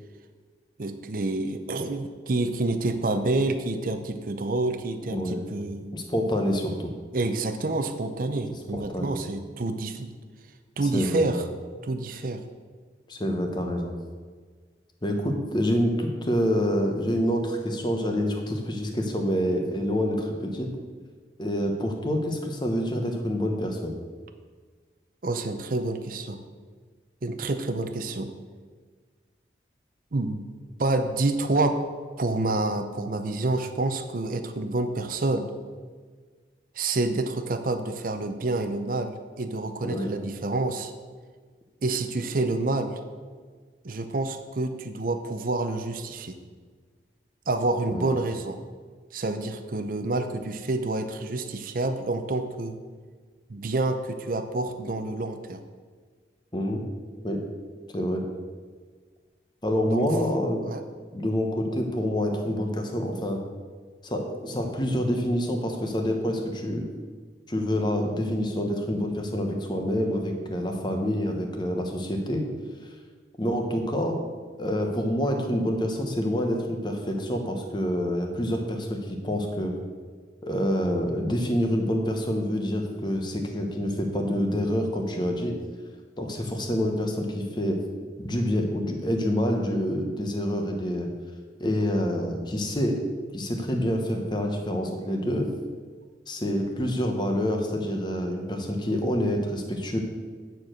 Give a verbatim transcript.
les, qui, qui n'étaient pas belles, qui étaient un petit peu drôles, qui étaient un petit Ouais. peu Spontané surtout. exactement spontanées. Maintenant, Spontané. c'est tout, dif- tout C'est vrai. diffère, tout diffère. C'est vrai, t'as raison. Mais écoute, j'ai une toute, euh, j'ai une autre question. J'allais dire toute petite question, mais elle est loin d'être petite. Et euh, pour toi, qu'est-ce que ça veut dire d'être une bonne personne? Oh, c'est une très bonne question. Une très très bonne question. Bah, dis-toi, pour ma, pour ma vision, je pense que être une bonne personne, c'est d'être capable de faire le bien et le mal et de reconnaître la Oui, différence. Et si tu fais le mal, je pense que tu dois pouvoir le justifier, avoir une bonne oui, raison. Ça veut dire que le mal que tu fais doit être justifiable en tant que bien que tu apportes dans le long terme. mhm, oui, c'est vrai. Alors Donc, moi, ouais, euh, de mon côté, pour moi, être une bonne personne, enfin, ça, ça a plusieurs définitions parce que ça dépend est-ce que tu, tu veux la définition d'être une bonne personne avec soi-même, avec euh, la famille, avec euh, la société. Mais en tout cas, euh, pour moi, être une bonne personne, c'est loin d'être une perfection parce que, euh, il y a plusieurs personnes qui pensent que euh, définir une bonne personne veut dire que c'est quelqu'un qui ne fait pas de, d'erreur, comme tu as dit. Donc, c'est forcément une personne qui fait du bien ou du, et du mal, du- des erreurs et, des, et euh, qui sait, qui sait très bien faire, faire la différence entre les deux. C'est plusieurs valeurs, c'est-à-dire euh, une personne qui est honnête, respectueuse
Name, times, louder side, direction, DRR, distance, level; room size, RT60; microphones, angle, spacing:
voice 1, 0.8-5.9 7.1-10.1 10.8-11.5 11.8-12.4 25.2-26.4 27.2-28.3 30.1-30.5 30.8-31.8 32.2-35.5 36.7-40.9 41.8-43.0 43.8-46.4 47.5-48.6 49.1-52.8 53.5-55.6 59.9-60.2 60.6-60.8, right 2 dB, 50° right, 8 dB, 0.6 m, -28 dB
voice 2, 5.1-5.5 5.9-6.9 8.7-9.1 10.9-11.3 13.1-13.9 15.0-20.7 21.4-24.0 39.8-40.1 47.8-48.0 56.5-56.8 57.2-57.4 57.9-58.2 59.6-60.7 61.1-63.4 64.0-66.8 67.5-72.5 73.4-74.2 74.6-79.7 80.4-85.6 86.2-87.8 88.2-91.1 91.6-93.0 93.3-95.5 96.3-100.0, equal, 25° left, 3 dB, 1.0 m, -27 dB
9.6 x 4.6 x 6.4 m, 1.5 s
head